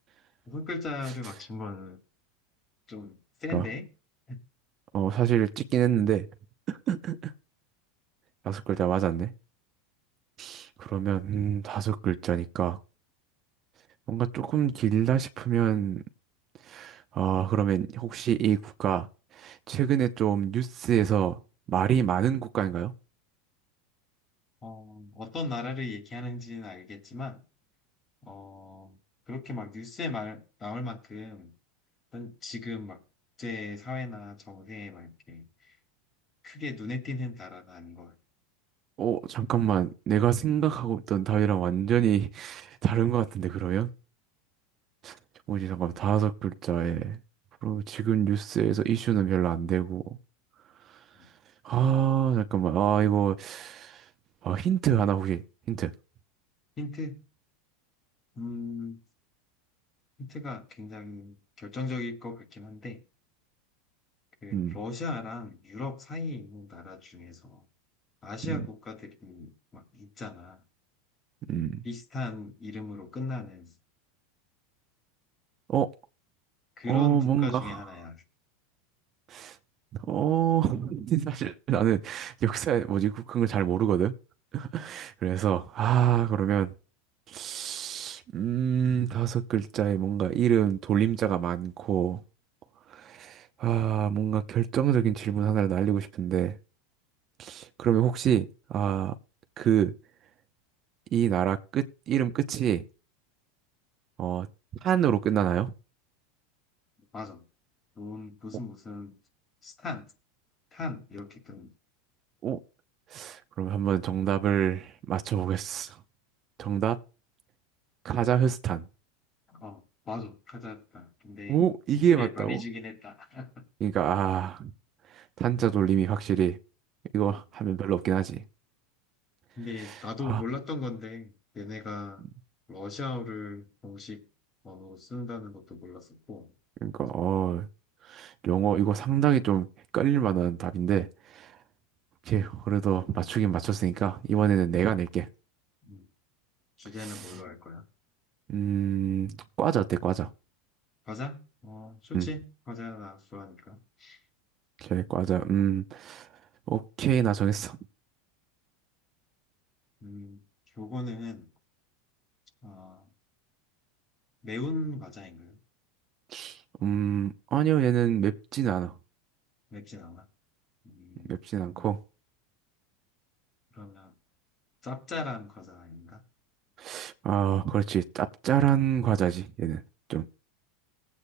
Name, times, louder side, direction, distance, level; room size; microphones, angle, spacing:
voice 1, 0.5-2.0 2.9-3.9 4.3-4.4 24.6-27.4 28.2-29.0 29.3-31.5 32.1-33.0 33.4-35.5 36.4-38.1 51.2-51.3 56.8-57.2 58.4-59.0 60.2-63.0 64.4-67.6 68.2-70.6 71.8-73.7 76.8-78.2 107.1-107.4 108.0-109.2 109.6-110.1 110.7-111.7 116.6-116.7 119.5-121.6 121.9-123.6 127.3-127.4 129.6-132.2 132.7-134.2 134.6-136.5 137.0-137.2 145.8-146.1 146.8-147.8 151.1-154.2 160.0-160.4 160.8-161.5 162.6-163.1 164.4-165.6 169.7-170.3 170.8-171.4 173.7-174.1 174.8-176.2, left 3 dB, 25° left, 2.0 m, -38 dB
voice 2, 4.9-6.3 6.7-7.3 8.4-9.3 10.4-12.8 14.1-16.0 16.7-19.1 19.3-21.4 21.7-22.9 39.0-43.9 45.0-45.2 45.5-47.2 47.6-50.0 51.6-54.0 54.4-55.4 55.7-55.9 64.5-64.8 68.5-68.6 71.5-71.8 75.7-75.9 76.9-77.8 79.3-79.6 79.9-84.1 84.5-86.7 87.3-92.2 92.9-96.6 97.4-99.1 99.6-99.9 101.1-102.8 104.2-104.5 104.8-105.7 112.4-112.6 113.1-116.0 116.6-117.0 118.0-118.8 121.5-122.6 123.8-124.7 125.1-126.6 127.1-128.4 129.8-130.0 130.2-130.4 136.8-137.7 138.0-139.7 139.9-141.5 142.3-145.3 147.0-147.3 148.5-150.3 152.1-152.3 154.8-156.3 156.7-157.8 166.3-168.9 171.3-172.0 176.8-179.8 180.1-180.3, right 9 dB, 40° right, 0.7 m, -26 dB
20.0 x 8.3 x 2.2 m
hypercardioid pair, 100°, 0 cm